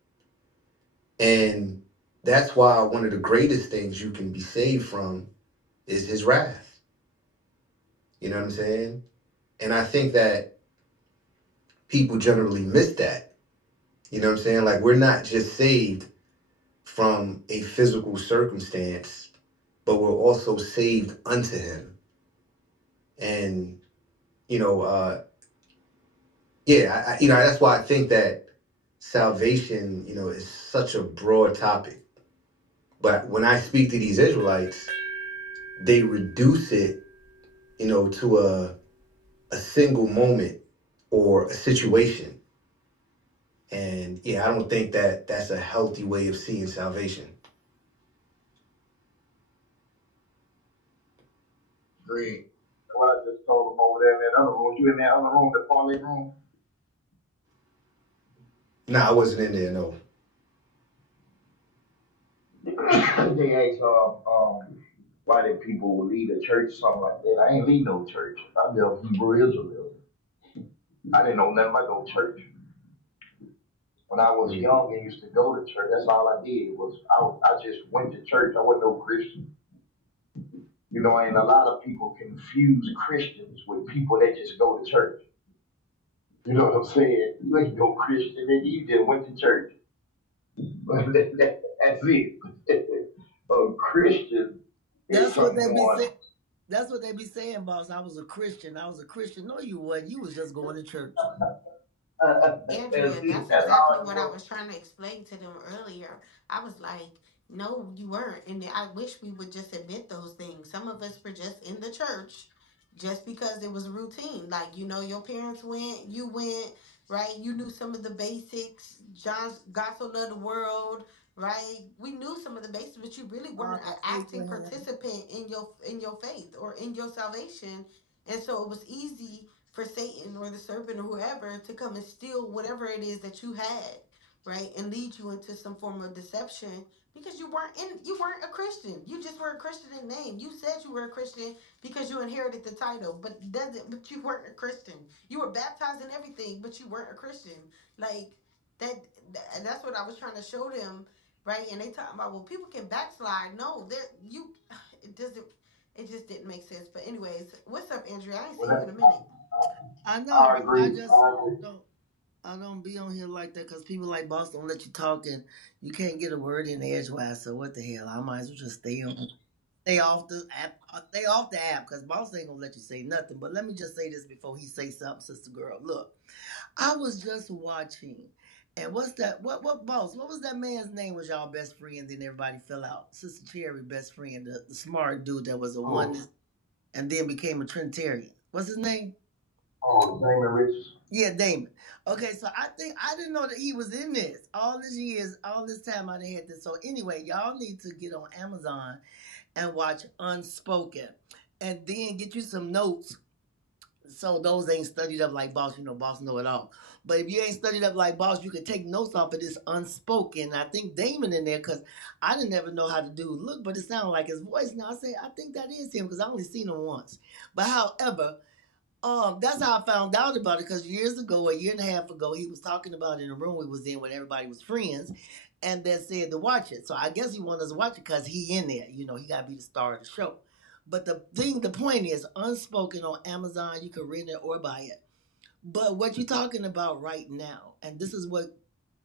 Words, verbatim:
And that's why one of the greatest things you can be saved from is his wrath. You know what I'm saying? And I think that people generally miss that. You know what I'm saying? Like, we're not just saved from a physical circumstance, but we're also saved unto him. And, you know, uh, yeah, I, you know, that's why I think that salvation, you know, is such a broad topic. But when I speak to these Israelites, they reduce it, you know, to a a single moment or a situation. And yeah, I don't think that that's a healthy way of seeing salvation. Agreed. What I just told them over there in that other room. You in that other room, the parlay room? Nah, I wasn't in there, no. They asked um, um why did people leave the church or something like that. I ain't leave no church. I'm just Hebrew Israel. I didn't know nothing about no church. When I was mm-hmm. young and used to go to church, that's all I did was I, I just went to church. I wasn't no Christian. You know, and a lot of people confuse Christians with people that just go to church. You know what I'm saying? You ain't no Christian, and you just went to church. That's it. A Christian. That's what they be saying. That's what they be saying, boss. I was a Christian. I was a Christian. No, you wasn't. You was just going to church. Andrea, that's exactly what I was trying to explain to them earlier. I was like, no, you weren't. And I wish we would just admit those things. Some of us were just in the church just because it was routine. Like, you know, your parents went, you went, right? You knew some of the basics. John's Gospel of the World, right? We knew some of the basics, but you really weren't an active participant in your in your faith or in your salvation. And so it was easy for Satan or the serpent or whoever to come and steal whatever it is that you had, right? And lead you into some form of deception because you weren't in, you weren't a Christian. You just were a Christian in name. You said you were a Christian because you inherited the title, but doesn't, but you weren't a Christian. You were baptized and everything, but you weren't a Christian. Like that, that that's what I was trying to show them, right? And they talking about, well, people can backslide. No, there you, it doesn't, it just didn't make sense. But anyways, what's up, Andrea? I ain't seen you in a minute. I know. I, agree. I just I don't. I don't be on here like that because people like boss don't let you talk and you can't get a word in edgewise. So what the hell? I might as well just stay on, stay off the app, stay off the app because boss ain't gonna let you say nothing. But let me just say this before he say something, sister girl. Look, I was just watching, and what's that? What what boss? What was that man's name? Was y'all best friend? Then everybody fell out. Sister Cherry best friend, the, the smart dude that was a oh. oneness, and then became a Trinitarian. What's his name? Oh, Damon Richardson. Yeah, Damon. Okay, so I think I didn't know that he was in this all these years, all this time I didn't had this. So anyway, y'all need to get on Amazon and watch Unspoken, and then get you some notes. So those ain't studied up like boss, you know, boss know it all. But if you ain't studied up like boss, you can take notes off of this Unspoken. I think Damon in there because I didn't ever know how to do look, but it sounded like his voice. Now I say I think that is him because I only seen him once. But however. Um, that's how I found out about it because years ago, a year and a half ago, he was talking about it in a room we was in when everybody was friends and then said to watch it. So I guess he wanted us to watch it because he in there. You know, he got to be the star of the show. But the thing, the point is, Unspoken on Amazon, you can read it or buy it. But what you're talking about right now, and this is what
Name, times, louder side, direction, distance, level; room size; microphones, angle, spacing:
voice 1, 1.2-1.7 2.2-5.2 5.9-6.6 8.2-9.0 9.6-10.4 11.9-13.2 14.1-16.0 16.9-19.3 19.9-21.8 23.2-23.7 24.5-25.2 26.7-28.3 29.0-31.8 33.0-34.9 35.8-36.9 37.8-38.7 39.5-40.5 41.1-42.3 43.7-47.3 58.9-59.9 74.4-74.6, right 1 dB, 20° right, 1.1 m, -22 dB
sound 1, 34.4-38.3, right 4 dB, 35° right, 0.6 m, -39 dB
voice 2, 52.9-56.3 62.6-64.6 65.3-69.9 71.0-72.3 74.1-79.3 80.9-83.3 83.7-85.1 86.4-89.6 90.6-92.3 92.7-93.0 93.5-94.5 95.1-96.0 101.2-101.5 102.2-102.5 102.9-104.3 158.6-159.2 159.5-159.7 160.3-161.6 185.8-186.1 189.8-190.7, left 2 dB, 85° left, 0.9 m, -22 dB
voice 3, 95.1-96.1 96.7-101.1 123.6-124.8 160.0-161.1 161.6-161.8 162.4-169.3 169.9-170.7 171.1-186.3 186.9-188.3 188.5-189.1 191.1-203.2 204.0-218.3 219.0-230.3 230.9-235.0 235.6-238.6, right 5 dB, 70° right, 0.3 m, -31 dB
voice 4, 102.7-107.1 107.5-112.4 112.9-127.9 128.3-134.0 134.4-136.8 137.1-148.3 148.8-151.0 151.5-155.4 155.9-159.2, left 3 dB, 60° left, 0.6 m, -36 dB
2.6 x 2.4 x 2.6 m
head